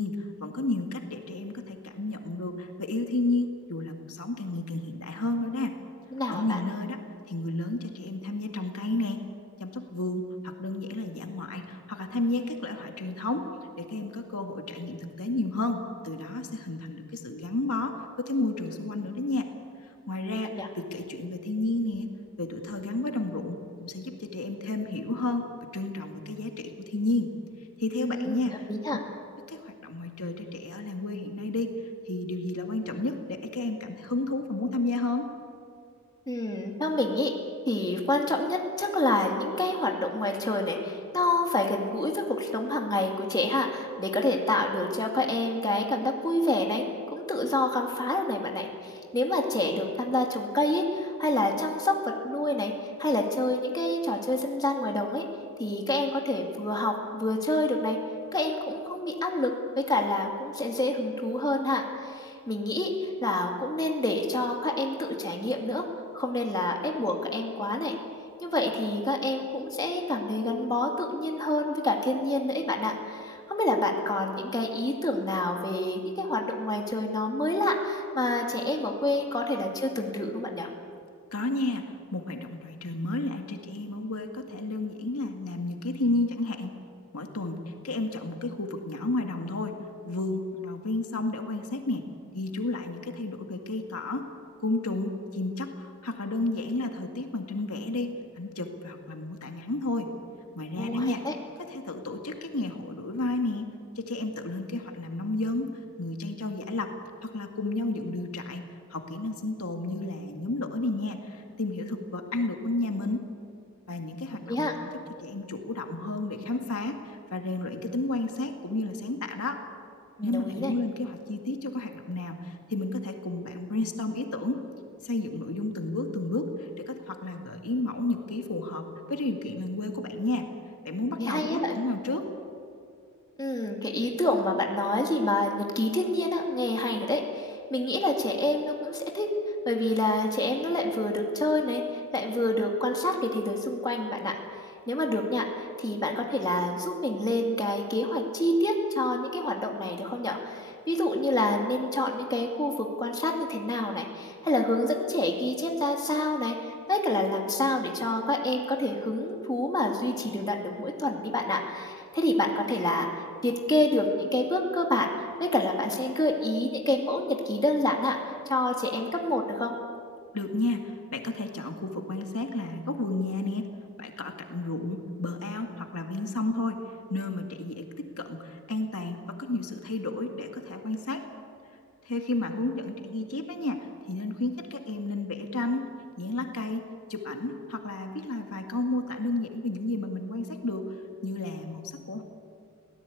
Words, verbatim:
Vẫn có nhiều cách để trẻ em có thể cảm nhận được và yêu thiên nhiên dù là cuộc sống càng ngày càng hiện đại hơn nữa nè. Thế nào Ở hả nhiều bạn? nơi đó thì người lớn cho trẻ em tham gia trồng cây nè, chăm sóc vườn hoặc đơn giản là dã ngoại hoặc là tham gia các lễ hội truyền thống để các em có cơ hội trải nghiệm thực tế nhiều hơn. Từ đó sẽ hình thành được cái sự gắn bó với cái môi trường xung quanh nữa đó nha. Ngoài ra, Dạ. việc kể chuyện về thiên nhiên nè, về tuổi thơ gắn với đồng ruộng cũng sẽ giúp cho trẻ em thêm hiểu hơn và trân trọng về cái giá trị của thiên nhiên. Thì theo bạn Ừm, nha, hợp lý nhỉ? với các hoạt động ngoài trời cho trẻ ở làng quê hiện nay đi, thì điều gì là quan trọng nhất để các em cảm thấy hứng thú và muốn tham gia hơn? Ừm, theo mình ấy, thì quan trọng nhất chắc là những cái hoạt động ngoài trời này, nó phải gần gũi với cuộc sống hàng ngày của trẻ ha, để có thể tạo được cho các em cái cảm giác vui vẻ này, cũng tự do khám phá được này bạn này. Nếu mà trẻ được tham gia trồng cây ấy, hay là chăm sóc vật nuôi này, hay là chơi những cái trò chơi dân gian ngoài đồng ấy, thì các em có thể vừa học vừa chơi được này. Các em cũng không bị áp lực, với cả là cũng sẽ dễ hứng thú hơn ha. Mình nghĩ là cũng nên để cho các em tự trải nghiệm nữa, không nên là ép buộc các em quá này. Như vậy thì các em cũng sẽ cảm thấy gắn bó tự nhiên hơn với cả thiên nhiên nữa ấy bạn ạ. Không biết là bạn còn những cái ý tưởng nào về những cái hoạt động ngoài trời nó mới lạ mà trẻ em ở quê có thể là chưa từng thử không bạn nhỉ? Có nha, một hoạt động ngoài trời mới lạ cho trẻ em ở quê có thể đơn giản là làm nhật ký thiên nhiên chẳng hạn. Mỗi tuần, các em chọn một cái khu vực nhỏ ngoài đồng thôi, vườn hoặc là ven sông để quan sát nè, ghi chú lại những cái thay đổi về cây cỏ, côn trùng, chim chóc hoặc là đơn giản là thời tiết bằng tranh vẽ đi, ảnh chụp và hoặc là mô tả ngắn thôi. Ngoài ra Ồ đó nha, hay đấy. có thể tự tổ chức các ngày hội đổi vai nè, cho trẻ em tự lên kế hoạch làm nông dân, người chăn trâu giả lập hoặc là cùng nhau dựng lều trại, học kỹ năng sinh tồn như là nhóm lửa này nha, tìm hiểu thực vật ăn được quanh nhà mình. Và những cái hoạt Thế động này cũng ạ? giúp cho trẻ em chủ động hơn để khám phá và rèn luyện cái tính quan sát cũng như là sáng tạo đó. Nếu mà Đồng ý bạn này. muốn lên kế hoạch chi tiết cho các hoạt động nào thì mình có thể cùng bạn brainstorm ý tưởng, xây dựng nội dung từng bước từng bước để có hoặc là gợi ý mẫu nhật ký phù hợp với điều kiện làng quê của bạn nha. Bạn muốn bắt Nghe đầu hay với á ý tưởng bạn. nào trước? Ừm, cái ý tưởng mà bạn nói gì mà nhật ký thiên nhiên á, nghe hay rồi đấy. Mình nghĩ là trẻ em nó cũng sẽ thích, bởi vì là trẻ em nó lại vừa được chơi này, lại vừa được quan sát cái thế giới xung quanh bạn ạ. Nếu mà được nha, thì bạn có thể là giúp mình lên cái kế hoạch chi tiết cho những cái hoạt động này được không nhở? Ví dụ như là nên chọn những cái khu vực quan sát như thế nào này, hay là hướng dẫn trẻ ghi chép ra sao này, với cả là làm sao để cho các em có thể hứng thú mà duy trì đều đặn được mỗi tuần đi bạn ạ. Thế thì bạn có thể là liệt kê được những cái bước cơ bản, với cả là bạn sẽ gợi ý những cái mẫu nhật ký đơn giản ạ, cho trẻ em cấp một được không? Được nha, bạn có thể chọn khu vực quan sát là góc vườn nhà nè, bãi cỏ cạnh ruộng, bờ ao hoặc là ven sông thôi, nơi mà trẻ dễ tiếp cận, an toàn và có nhiều sự thay đổi để có thể quan sát. Theo khi mà hướng dẫn trẻ ghi chép đó nha, thì nên khuyến khích các em nên vẽ tranh, dán lá cây, chụp ảnh hoặc là viết lại vài câu mô tả đơn giản về những gì mà mình quan sát được như là màu sắc của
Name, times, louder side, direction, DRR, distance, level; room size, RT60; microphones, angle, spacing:
voice 1, 0.0-5.7 6.3-7.0 7.3-9.2 9.6-13.4 13.8-17.9 18.3-19.5 20.1-20.5 20.7-22.1 22.4-25.4 25.7-27.3 27.8-28.7 29.5-31.7 32.1-35.2 81.3-81.8 82.1-86.7 87.1-87.6 87.8-89.7 90.0-92.0 92.3-94.2 94.6-98.1 98.4-100.1 100.6-101.2 101.7-103.7 104.0-105.7 106.0-106.9 107.2-108.6 108.9-113.2 113.9-114.7 115.2-119.6 120.2-124.6 125.0-128.8 129.1-130.5 130.8-132.2 170.3-173.7 174.0-176.8 177.1-177.8 178.2-181.2 182.0-183.8 184.1-185.8 186.2-186.8 187.1-190.8 191.2-192.2, left 2 dB, 80° left, 4 dB, 2.1 m, -31 dB
voice 2, 6.1-6.6 20.5-20.7 28.0-28.4 28.7-29.0 36.3-37.3 37.7-55.2 55.6-58.0 58.3-65.9 66.1-68.0 68.4-80.7 100.8-101.3 114.5-114.8 120.2-120.7 131.2-131.8 133.4-139.3 139.7-165.1 165.4-168.2 168.5-169.7, left 1 dB, 20° left, 1 dB, 2.2 m, -28 dB
24.0 x 17.5 x 8.5 m, 2.4 s
head